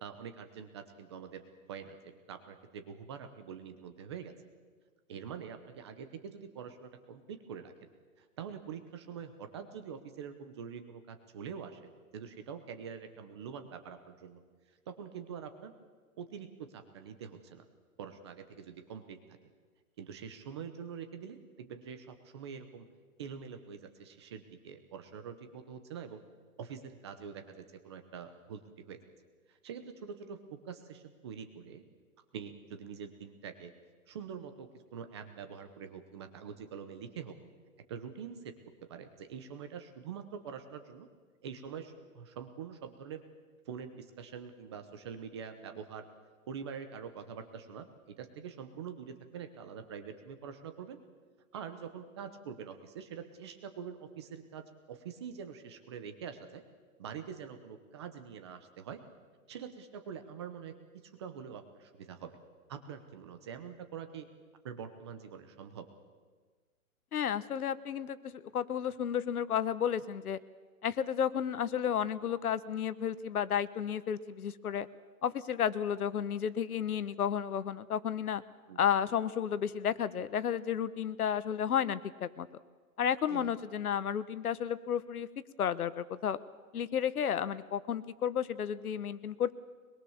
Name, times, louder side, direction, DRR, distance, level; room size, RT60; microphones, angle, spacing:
voice 1, 0.0-4.3 5.1-7.7 8.2-14.4 14.9-15.7 16.2-17.6 18.0-19.2 20.0-22.9 23.2-26.2 26.6-29.0 29.5-30.4 30.6-31.8 32.3-33.7 34.1-37.4 37.9-38.6 38.9-41.1 41.4-43.2 43.7-46.1 46.5-47.9 48.2-51.0 51.5-56.6 57.0-59.0 59.5-60.7 61.2-62.4 62.7-64.3 64.6-65.9 78.7-78.8 83.3-83.5, right 7 dB, 20° right, 8 dB, 0.9 m, -45 dB
voice 2, 67.1-70.4 70.8-74.9 75.2-78.4 78.8-82.5 83.0-85.3 85.6-86.4 86.7-89.6, left 8 dB, 80° left, 15 dB, 1.2 m, -32 dB
22.5 x 21.5 x 7.2 m, 1.5 s
hypercardioid pair, 175°, 43 cm